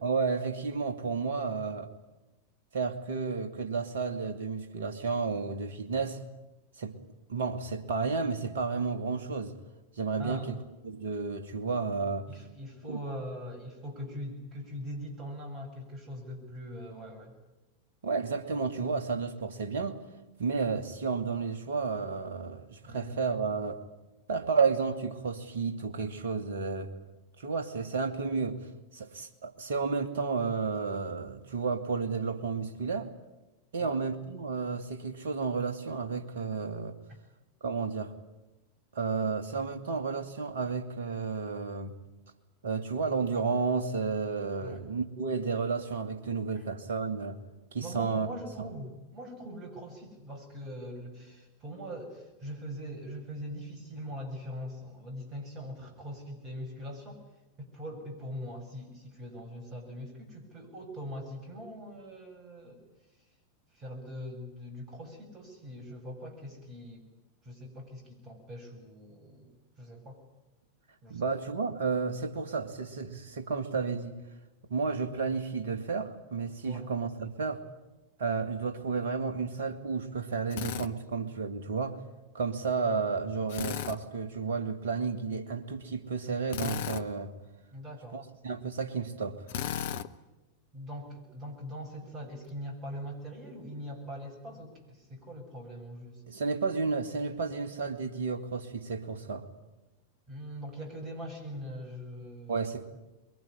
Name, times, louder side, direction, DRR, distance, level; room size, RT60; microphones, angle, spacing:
voice 1, 0.0-1.9 2.7-6.2 6.8-7.0 7.3-9.5 10.0-10.6 10.8-12.3 12.9-13.0 18.0-20.0 20.4-23.8 24.3-26.9 27.4-28.7 28.9-33.1 33.7-37.0 37.6-38.1 38.9-42.0 42.6-47.4 47.7-48.3 48.6-48.7 71.1-74.2 74.7-77.6 78.2-82.0 82.3-87.4 88.1-89.5 96.3-99.5 102.5-102.8, right 4 dB, 60° right, 7 dB, 2.3 m, -32 dB
voice 2, 10.2-10.5 12.3-17.3 22.8-23.1 33.8-34.0 44.6-44.8 46.5-46.6 47.8-57.2 57.6-62.8 63.7-67.1 67.4-69.5 69.8-70.2 71.0-71.3 76.6-76.9 87.7-88.2 90.7-96.2 100.3-102.6, equal, 30° right, 4 dB, 7.4 m, -42 dB
Drill, 80.5-80.9 83.5-84.0 86.5-87.1 89.5-90.1, left 10 dB, 55° left, 1.0 m, -34 dB
24.0 x 23.0 x 9.9 m, 1.0 s
figure-of-eight pair, 90°, 0 cm